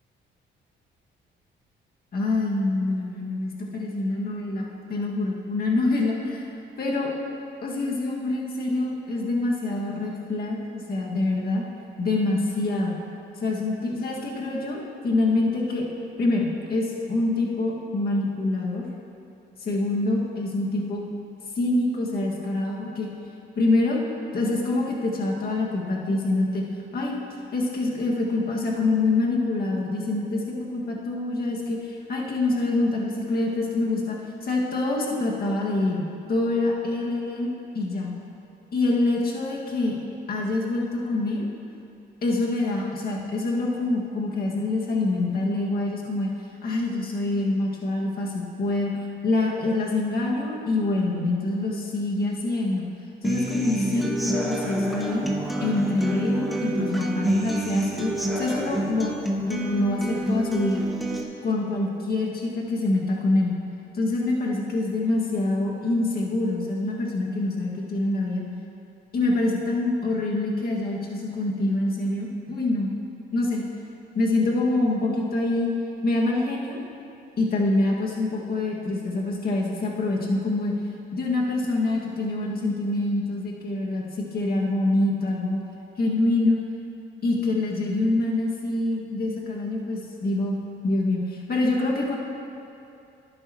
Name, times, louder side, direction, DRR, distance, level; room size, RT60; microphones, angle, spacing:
voice 1, 2.1-6.4 6.8-7.1 7.6-11.6 12.0-13.0 13.4-15.9 16.2-18.8 19.6-21.0 21.6-23.1 23.6-24.0 24.3-26.7 26.9-27.2 27.5-34.2 34.4-37.5 37.8-38.1 38.7-40.0 40.3-41.5 42.2-46.3 46.6-48.9 49.2-52.9 53.2-55.3 55.6-60.8 61.4-63.6 63.9-68.4 69.1-72.9 73.3-73.6 74.1-75.7 76.0-76.8 77.4-80.7 81.1-85.6 86.0-86.6 87.2-92.2, left 2 dB, 50° left, -2 dB, 1.8 m, -25 dB
Human voice / Acoustic guitar, 53.2-61.2, right 1 dB, ahead, 1.2 m, -28 dB
12.5 x 10.5 x 2.9 m, 2.7 s
cardioid pair, 90°, 20 cm